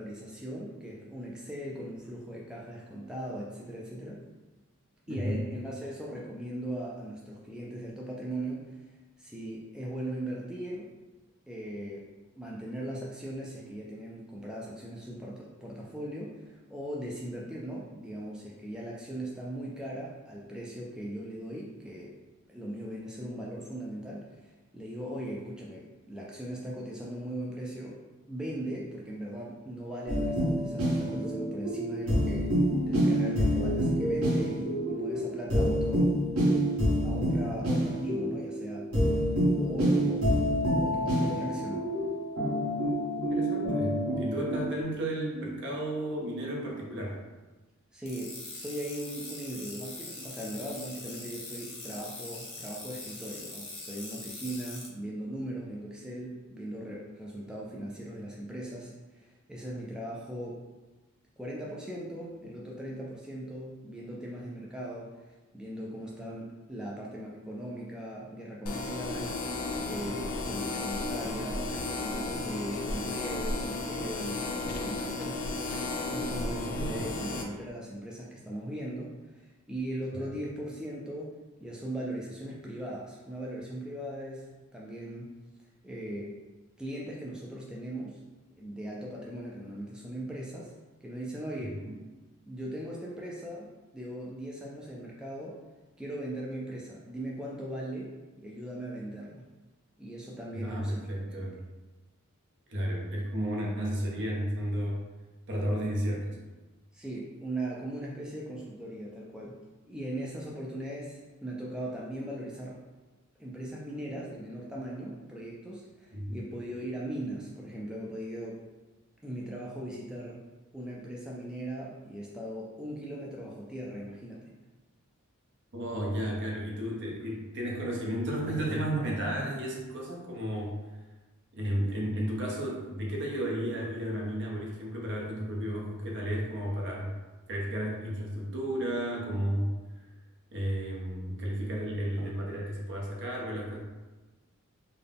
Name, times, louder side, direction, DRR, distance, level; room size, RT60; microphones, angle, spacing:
voice 1, 0.0-4.2 5.1-8.8 9.2-10.9 11.5-12.1 12.4-22.2 22.5-28.0 28.3-32.6 32.9-36.2 37.0-39.3 39.6-40.3 40.6-41.9 47.9-60.6 61.4-65.3 65.5-69.4 69.8-71.7 72.0-75.5 76.1-85.3 85.8-86.4 86.8-88.2 88.6-90.7 91.0-91.8 92.5-95.6 96.0-99.5 100.0-101.0 101.2-101.6 106.9-112.8 113.4-118.6 119.2-120.4 120.7-124.6, right 1 dB, 5° right, -4 dB, 0.3 m, -39 dB
voice 2, 5.1-5.5 43.1-47.2 76.6-77.0 80.1-80.2 91.6-92.0 100.5-101.5 102.7-105.0 105.5-106.4 116.1-116.3 125.7-130.8 131.5-137.1 137.5-139.8 140.5-143.8, right 1 dB, 55° right, -2 dB, 0.8 m, -33 dB
sound 1, 30.1-44.7, equal, 75° right, 1.3 m, -27 dB
sound 2, 48.1-54.9, left 2 dB, 30° left, 0.7 m, -43 dB
sound 3, 68.7-77.4, left 2 dB, 85° left, 0.5 m, -34 dB
3.9 x 2.2 x 3.4 m, 1.2 s
head